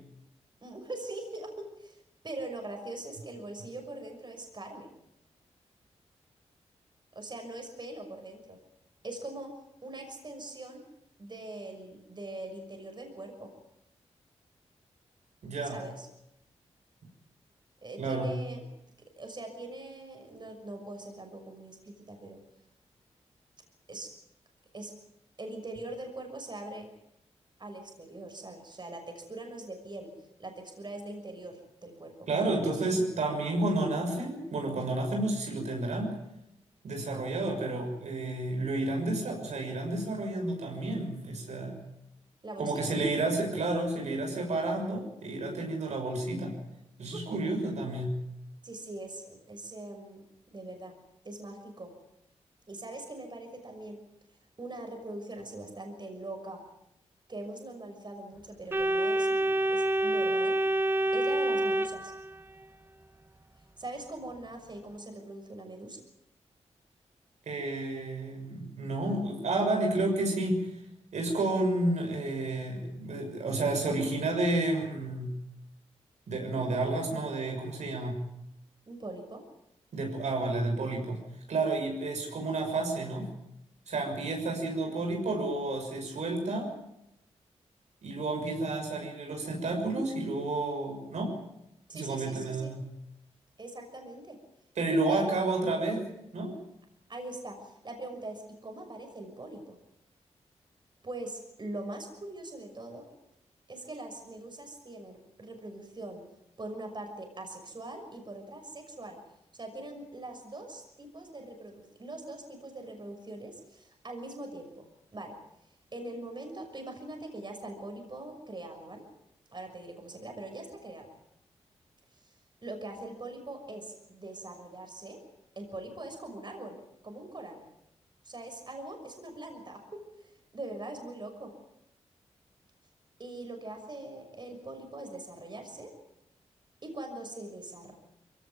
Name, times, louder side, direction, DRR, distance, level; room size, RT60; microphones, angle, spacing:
voice 1, 0.6-4.9 7.1-8.6 9.0-9.5 9.8-10.8 11.2-13.5 15.6-16.1 17.8-18.6 19.2-22.4 23.9-24.1 24.7-24.9 25.4-26.9 27.6-30.1 30.4-32.9 42.4-42.8 47.1-47.2 48.6-50.2 50.5-51.0 51.2-51.9 52.7-54.0 54.6-56.6 57.3-60.6 61.1-62.1 63.8-66.0 78.9-79.4 91.9-92.7 93.6-94.4 95.1-95.4 97.1-99.8 101.0-103.1 103.7-106.2 106.6-109.2 109.5-114.9 115.1-115.4 115.9-119.0 119.5-121.1 122.2-122.3 122.6-125.2 125.6-126.8 127.0-127.6 128.2-131.5 133.2-135.9 136.8-137.9, right 2 dB, 40° right, 4 dB, 6.2 m, -42 dB
voice 2, 15.4-15.8 18.0-18.3 32.3-36.1 36.8-41.8 42.6-46.5 47.0-48.1 67.5-70.7 71.1-75.3 76.3-78.2 79.9-81.2 81.5-83.3 83.9-86.7 88.0-91.3 91.9-92.8 94.8-96.0 96.3-96.5, right 2 dB, 80° right, 2 dB, 6.5 m, -31 dB
Organ, 58.7-62.6, right 1 dB, 20° right, 1.1 m, -27 dB
22.5 x 17.0 x 9.5 m, 0.81 s
cardioid pair, 65°, 12 cm